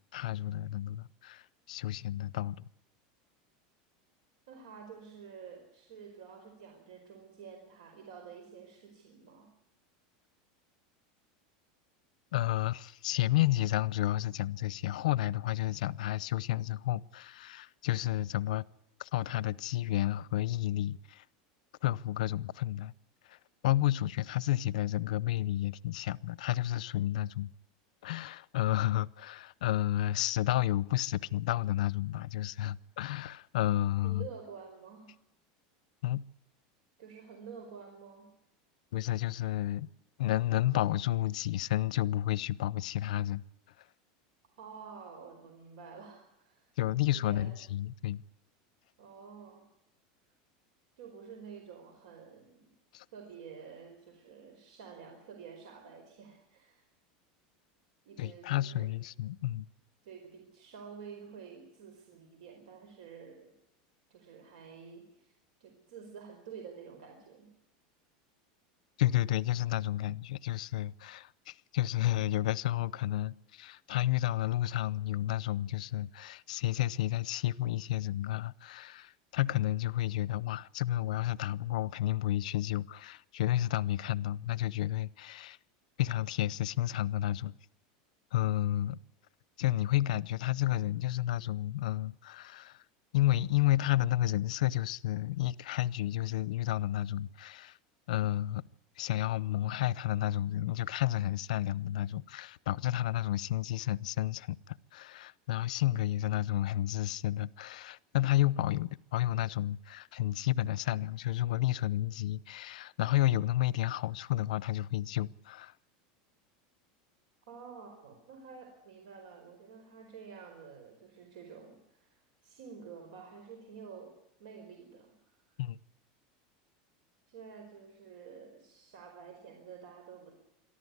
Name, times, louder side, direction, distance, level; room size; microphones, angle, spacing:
voice 1, 0.1-2.6 12.3-18.6 19.0-21.2 21.8-22.9 23.3-23.4 23.6-27.5 28.0-34.3 36.0-36.2 38.9-39.9 40.2-43.4 46.8-48.2 52.9-53.0 58.2-59.7 69.0-85.6 86.0-87.5 88.3-89.0 89.6-92.8 93.1-97.8 98.1-98.6 99.0-115.7 125.6-125.8, left 14 dB, 85° left, 0.7 m, -31 dB
voice 2, 4.5-9.5 34.0-35.1 37.0-38.3 44.6-46.7 47.1-47.5 49.0-49.7 51.0-52.7 53.1-56.8 58.0-58.9 60.0-63.5 64.1-65.3 65.6-67.5 117.5-124.1 124.4-125.3 127.3-130.3, right 6 dB, 80° right, 4.8 m, -49 dB
22.5 x 14.0 x 9.7 m
supercardioid pair, 155°, 4 cm